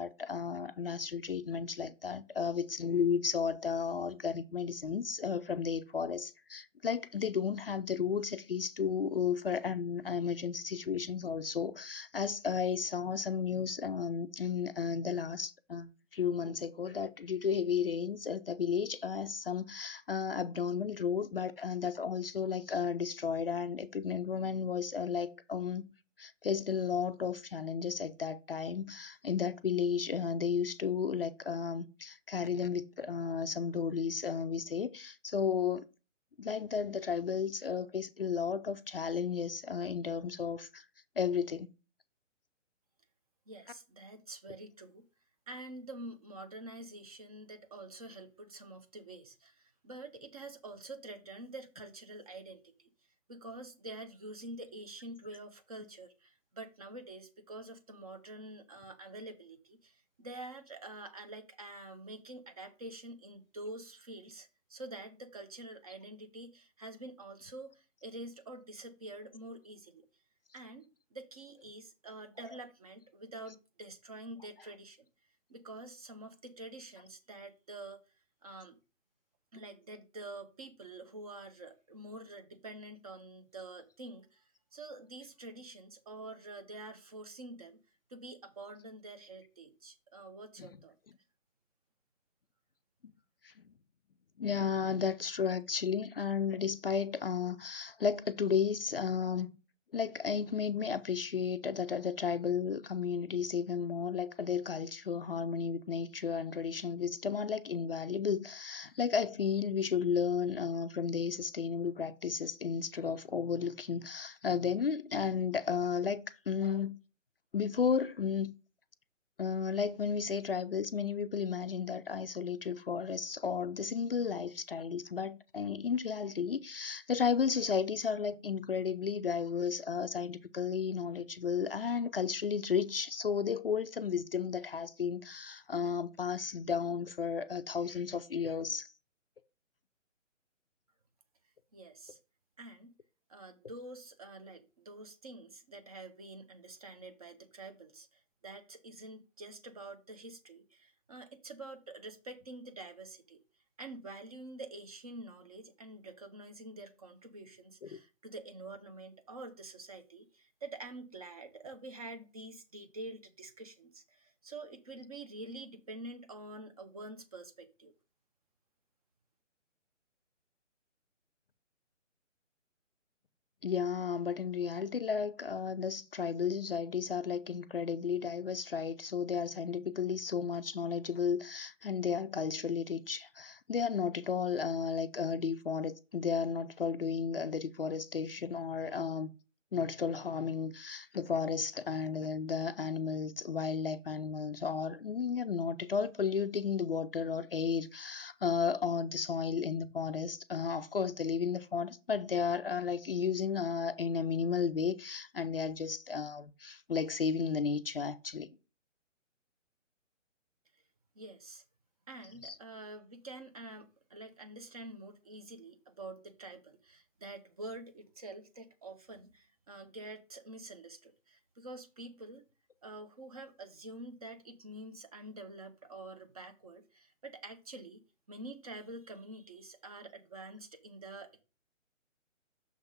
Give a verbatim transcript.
uh, natural treatments like that uh, with some leaves or the organic medicines uh, from their forest. Like they don't have the roads at least to uh, for um, emergency situations also. As I saw some news um, in uh, the last uh, few months ago that due to heavy rains uh, the village has some uh, abnormal road, but uh, that also like uh, destroyed, and a pregnant woman was uh, like um faced a lot of challenges at that time in that village. Uh, they used to like um, carry them with uh, some dollies, uh, we say. So like that the tribals uh, face a lot of challenges uh, in terms of everything. Yes, that's very true. And the modernization that also helped some of the ways. But it has also threatened their cultural identity because they are using the ancient way of culture. But nowadays, because of the modern uh, availability, they are uh, are like uh, making adaptation in those fields so that the cultural identity has been also erased or disappeared more easily. And the key is uh, development without destroying their tradition, because some of the traditions that the um, like that the people who are more dependent on the thing, so these traditions or uh, they are forcing them to be abandon their heritage. Uh, what's your thought? Yeah, that's true actually. And despite uh, like uh, today's um, like it made me appreciate that uh, the tribal communities even more. Like uh, their culture, harmony with nature, and traditional wisdom are like invaluable. Like I feel we should learn uh, from their sustainable practices instead of overlooking uh, them. And uh, like mm before. mm uh, like when we say tribals, many people imagine that isolated forests or the simple lifestyles, but uh, in reality, the tribal societies are like incredibly diverse, uh, scientifically knowledgeable, and culturally rich. So they hold some wisdom that has been uh, passed down for uh, thousands of years. Yes, and uh, those uh, like those things that have been understood by the tribals. That isn't just about the history. Uh, it's about respecting the diversity and valuing the Asian knowledge and recognizing their contributions to the environment or the society. That I'm glad uh, we had these detailed discussions. So it will be really dependent on uh, one's perspective. Yeah, but in reality, like uh, the tribal societies are like incredibly diverse, right? So they are scientifically so much knowledgeable, and they are culturally rich. They are not at all uh, like uh, deforest. They are not at all doing uh, the deforestation or um, not at all harming the forest and uh, the animals, wildlife animals, or they are not at all polluting the water or air uh, or the soil in the forest. Uh, of course, they live in the forest, but they are uh, like using uh, in a minimal way, and they are just um, like saving the nature actually. Yes, and uh, we can um, like understand more easily about the tribal. That word itself that often uh, gets misunderstood because people uh, who have assumed that it means undeveloped or backward, but actually many tribal communities are advanced in the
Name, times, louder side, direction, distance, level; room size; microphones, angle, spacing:
voice 1, 0.0-25.8 26.2-35.9 36.4-40.8 41.2-41.7 90.6-90.7 93.0-93.1 93.4-93.6 94.4-99.6 99.9-117.0 117.5-118.5 119.4-138.9 173.6-189.3 189.7-208.5 212.4-212.6, left 6 dB, 50° left, 0.4 m, -33 dB
voice 2, 43.5-45.0 45.5-52.9 53.3-70.0 70.5-75.1 75.5-78.0 78.4-78.8 79.5-84.4 84.7-87.8 88.1-90.9 141.7-142.2 142.6-142.9 143.3-148.1 148.4-153.4 153.8-167.9 211.2-211.6 212.1-222.4 222.8-228.0 228.3-231.4, right 2 dB, 30° right, 0.6 m, -47 dB
6.3 x 3.5 x 5.4 m
figure-of-eight pair, 155°, 38 cm